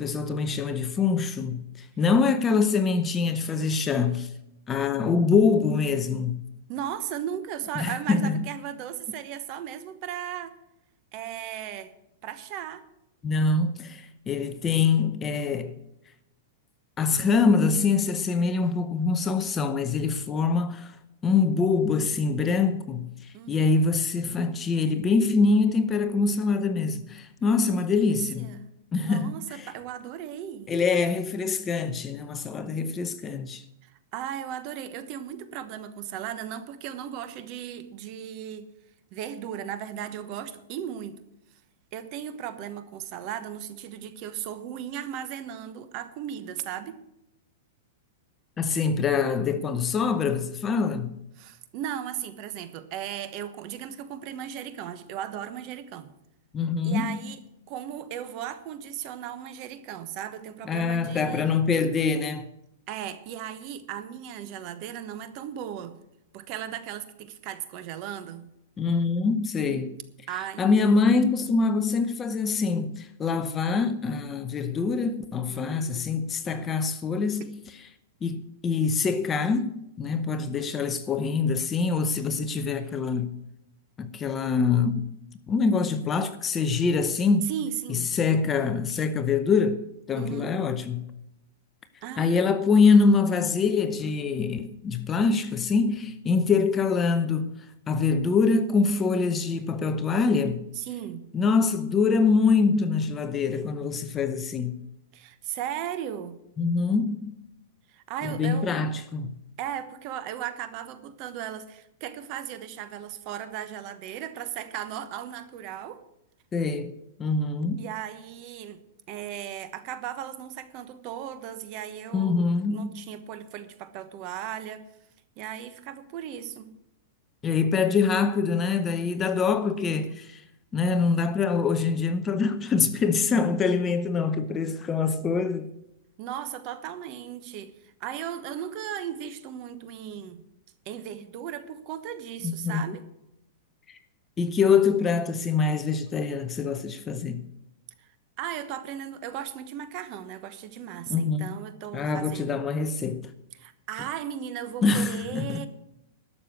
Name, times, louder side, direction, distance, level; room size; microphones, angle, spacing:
voice 1, 0.0-4.3 4.7-6.4 7.7-8.4 13.2-15.8 17.0-21.0 21.2-28.5 28.9-29.7 30.7-33.6 48.6-51.1 56.5-57.2 60.6-62.5 68.8-70.0 70.6-77.4 78.2-83.3 84.0-85.1 85.5-87.5 87.9-89.8 90.1-91.1 92.2-97.5 97.9-100.6 101.3-104.8 106.6-107.3 108.2-109.3 116.5-117.8 122.1-123.0 127.4-130.4 130.7-135.7 142.4-142.8 143.9-144.0 144.4-147.4 151.1-151.6 151.9-153.3 154.8-155.7, left 4 dB, 15° left, 0.7 m, -24 dB
voice 2, 6.7-10.5 11.1-11.9 12.2-12.8 23.3-23.7 27.8-28.7 29.0-30.7 33.8-38.7 39.1-41.2 41.9-47.0 51.4-56.1 56.8-57.4 57.7-61.5 62.9-65.9 66.3-68.5 70.3-70.9 75.5-76.1 87.5-88.1 90.2-90.5 92.0-92.5 100.8-101.2 105.1-106.4 107.9-109.0 109.6-116.0 117.8-118.8 119.1-124.8 125.4-126.7 129.7-130.2 136.2-140.4 140.8-143.0 148.0-148.1 148.4-152.6 153.6-155.7, right 10 dB, 40° right, 1.1 m, -36 dB
12.5 x 6.7 x 9.2 m
supercardioid pair, 155°, 0 cm